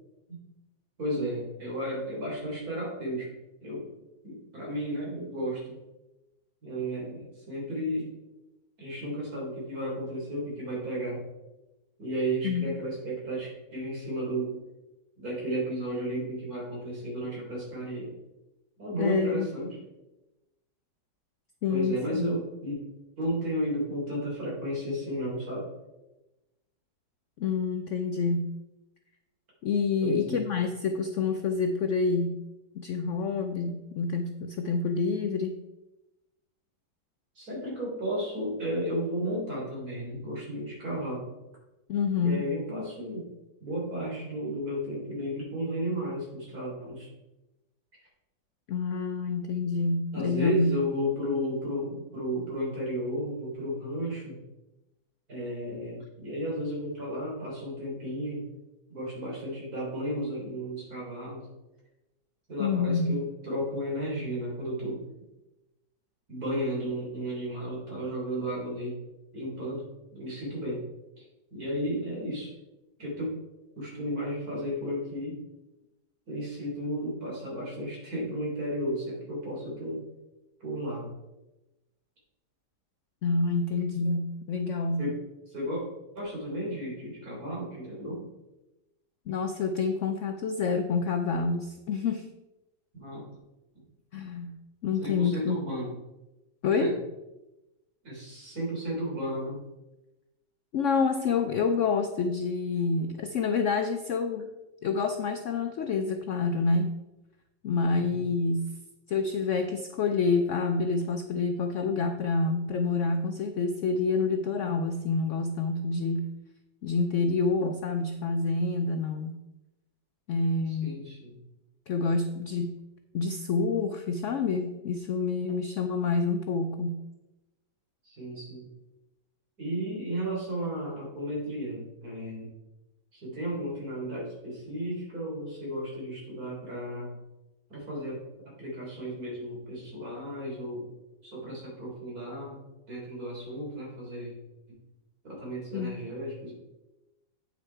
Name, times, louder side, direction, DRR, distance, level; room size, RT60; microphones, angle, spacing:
voice 1, 1.0-3.3 3.6-3.9 4.2-5.7 6.6-8.1 8.8-11.2 12.0-14.6 15.2-18.1 18.8-19.8 21.7-22.8 23.2-25.7 30.0-30.5 37.4-41.3 42.2-43.3 43.6-47.1 50.1-54.4 55.3-58.5 58.9-61.5 62.5-65.0 66.3-69.0 69.3-70.9 71.2-71.3 71.5-72.6 73.0-73.4 73.8-75.4 76.3-80.0 80.6-81.1 85.0-85.2 85.5-85.8 86.1-88.2 92.9-93.3 93.7-93.8 95.0-96.0 96.7-96.9 98.0-99.6 107.9-108.3 120.7-121.3 128.0-128.7 129.6-132.5 133.1-137.2 137.7-140.9 141.2-144.3 145.2-146.5, equal, 55° right, -5 dB, 4.0 m, -33 dB
voice 2, 19.0-19.5 21.6-22.3 27.4-28.6 29.6-32.4 32.7-35.6 41.9-42.5 48.7-50.7 62.6-63.2 83.2-85.1 89.3-92.3 94.1-94.5 94.8-95.6 96.6-96.9 100.7-104.5 104.8-107.0 107.6-108.8 109.1-116.3 116.8-119.4 120.3-120.9 121.9-122.7 123.1-127.1 145.7-146.0, left 4 dB, 85° left, 7 dB, 0.6 m, -28 dB
9.0 x 6.0 x 4.6 m, 0.99 s
omnidirectional pair, 2.0 m